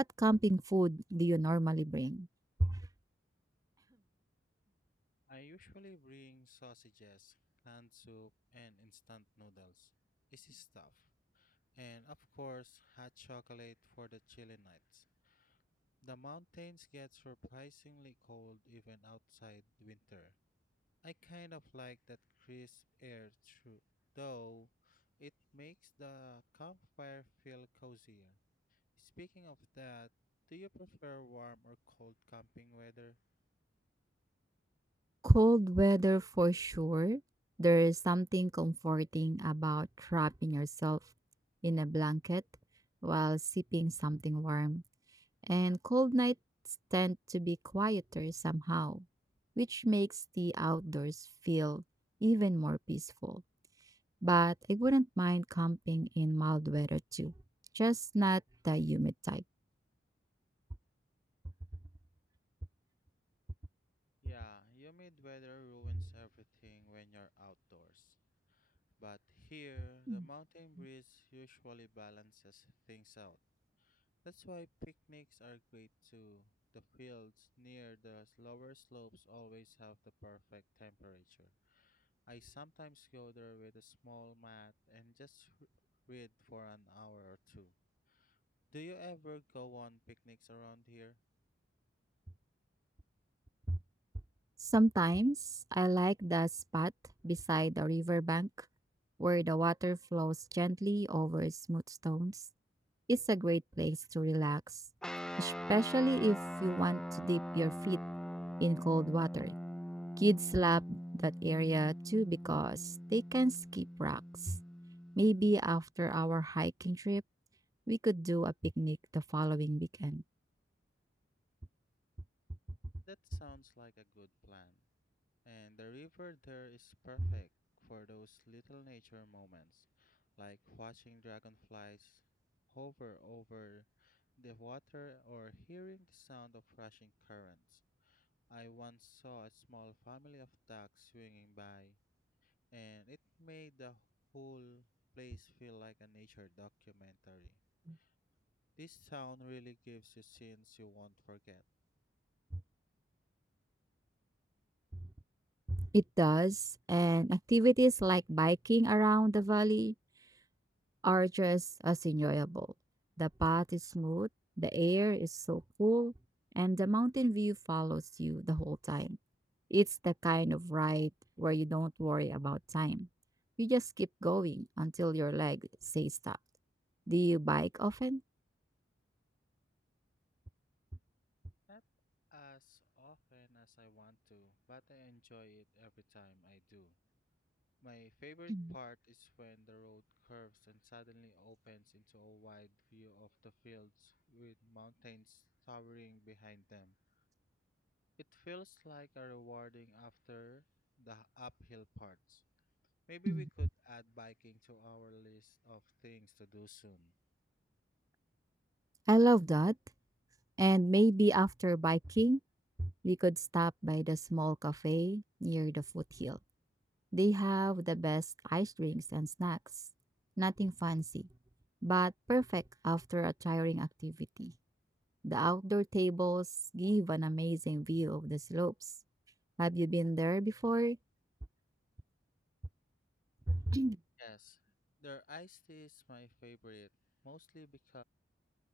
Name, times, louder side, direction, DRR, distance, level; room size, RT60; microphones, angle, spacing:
voice 1, 0.0-2.3 2.6-2.8 35.2-37.2 37.6-41.0 41.6-42.4 43.0-44.8 45.5-46.3 46.9-49.0 49.6-51.8 52.2-53.4 54.2-57.3 57.7-59.4 70.1-70.3 93.7-93.8 94.6-96.9 97.2-98.5 99.2-102.4 103.1-104.8 105.4-108.0 108.6-109.5 110.2-114.6 115.2-117.2 117.9-120.2 147.9-148.0 155.7-159.9 161.0-162.7 163.2-164.3 164.6-166.1 166.5-169.2 169.7-171.1 171.4-173.1 173.6-175.6 175.9-176.4 177.1-178.2 188.5-188.7 203.3-203.4 209.1-209.7 210.6-212.4 213.0-216.4 217.1-219.6 220.4-221.3 221.8-224.5 225.2-226.5 226.7-228.9 229.6-231.0 233.5-234.0, right 1 dB, 20° right, 0.5 m, -32 dB
voice 2, 5.3-7.4 7.6-9.9 10.3-11.1 11.3-15.6 16.0-20.3 21.0-23.8 24.2-28.4 28.7-30.1 30.5-33.2 64.2-68.2 68.5-68.7 69.0-73.4 73.8-85.6 86.1-87.7 88.1-88.4 88.7-91.2 123.1-124.8 125.5-127.5 127.8-132.2 132.7-142.0 142.4-144.1 144.3-144.9 145.2-147.5 147.9-148.1 148.8-151.6 181.7-181.8 182.3-186.9 187.8-196.9 198.3-200.6 201.0-202.4 203.1-207.1 234.2-234.6 235.0-236.9 237.2-238.0, left 2 dB, 45° left, 3.6 m, -55 dB
sound 1, 105.0-115.7, equal, 5° left, 1.0 m, -43 dB
open air
head